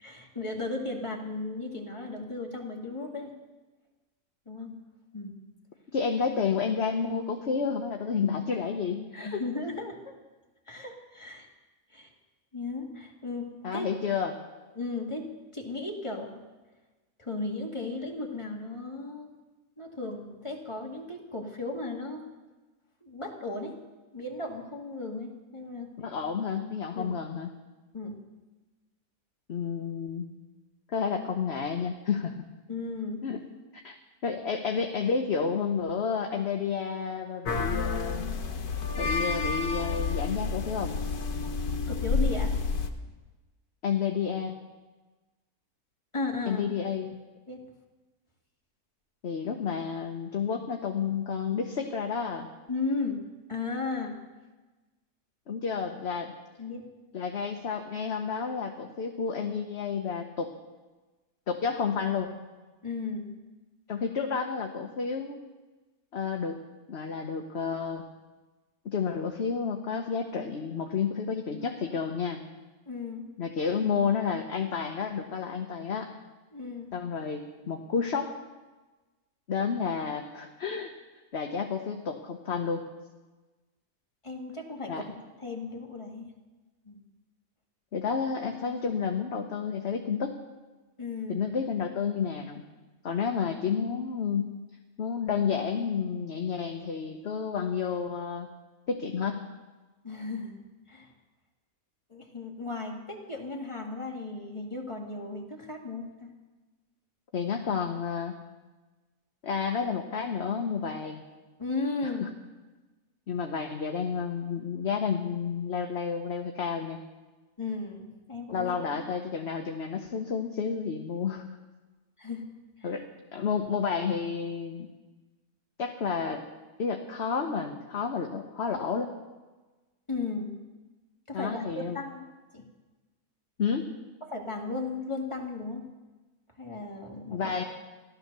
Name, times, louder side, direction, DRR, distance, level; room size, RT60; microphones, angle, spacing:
voice 1, 0.0-3.3 4.5-4.8 5.1-5.3 9.1-10.1 10.7-11.5 11.9-12.1 12.5-13.9 14.8-16.3 17.2-19.3 19.8-22.3 23.0-23.8 24.1-25.9 27.0-27.2 27.9-28.2 32.7-33.2 41.9-42.6 46.1-46.7 47.5-47.6 52.7-53.2 53.5-54.2 56.6-56.8 62.8-63.3 72.9-73.2 76.5-76.9 84.2-85.1 85.4-86.3 86.9-87.0 91.0-91.5 100.0-100.6 100.9-101.1 102.1-106.3 111.6-112.3 117.6-118.8 122.2-122.4 122.8-122.9 130.1-130.6 131.3-132.2 132.5-132.6 134.2-135.9 136.6-137.5, left 3 dB, 20° left, 0 dB, 2.0 m, -35 dB
voice 2, 5.9-9.4 13.6-14.3 26.0-27.5 29.5-30.3 30.9-32.4 33.2-33.4 33.8-34.0 34.2-38.2 39.0-40.9 43.8-44.5 46.5-47.1 49.2-52.5 55.5-56.3 57.1-60.5 61.5-62.4 63.9-65.4 66.1-66.6 66.9-68.0 68.8-72.4 73.4-76.1 76.9-78.3 79.5-80.9 81.3-82.8 84.9-85.0 87.9-90.4 91.3-92.6 93.0-94.5 95.0-98.5 98.9-99.5 107.3-108.3 109.4-111.2 112.0-112.3 113.3-117.0 118.5-121.4 122.8-123.1 123.3-124.9 125.8-126.4 126.8-129.1 131.3-132.0 133.6-133.9 137.3-137.6, left 6 dB, 50° left, 4 dB, 1.1 m, -30 dB
sound 1, 37.4-42.9, left 4 dB, 80° left, 1.6 m, -30 dB
15.5 x 12.0 x 6.7 m, 1.2 s
omnidirectional pair, 1.6 m